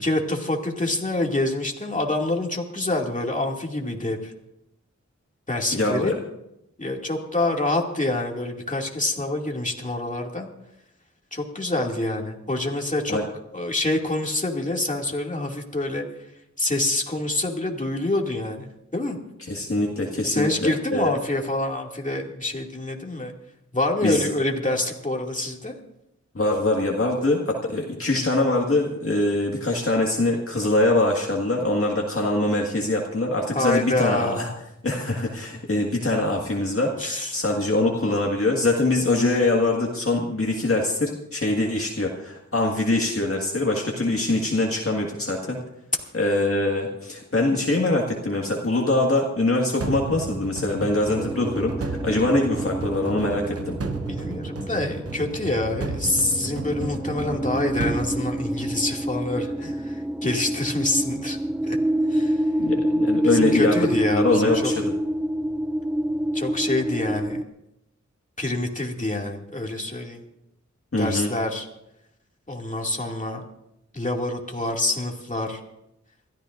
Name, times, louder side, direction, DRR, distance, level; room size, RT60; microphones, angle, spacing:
voice 1, 0.0-4.3 5.5-6.2 6.8-10.5 11.3-13.2 13.5-16.0 16.6-19.2 20.2-23.3 23.7-25.7 33.5-34.4 37.0-37.4 53.8-61.4 61.6-61.8 62.1-62.4 63.2-64.7 66.3-67.4 68.4-70.2 71.0-71.7 72.5-73.4 73.9-75.6, left 2 dB, 25° left, 0 dB, 2.4 m, -26 dB
voice 2, 5.7-6.2 13.1-13.3 19.5-21.1 24.0-24.3 26.4-34.5 34.8-45.6 46.1-53.8 62.6-64.9 70.9-71.3, left 2 dB, 50° left, -1 dB, 1.8 m, -23 dB
sound 1, 49.8-59.0, right 4 dB, 55° right, 0.9 m, -33 dB
sound 2, 51.1-67.4, equal, 5° right, 0.4 m, -27 dB
28.0 x 13.5 x 2.6 m, 0.85 s
wide cardioid pair, 55°, 29 cm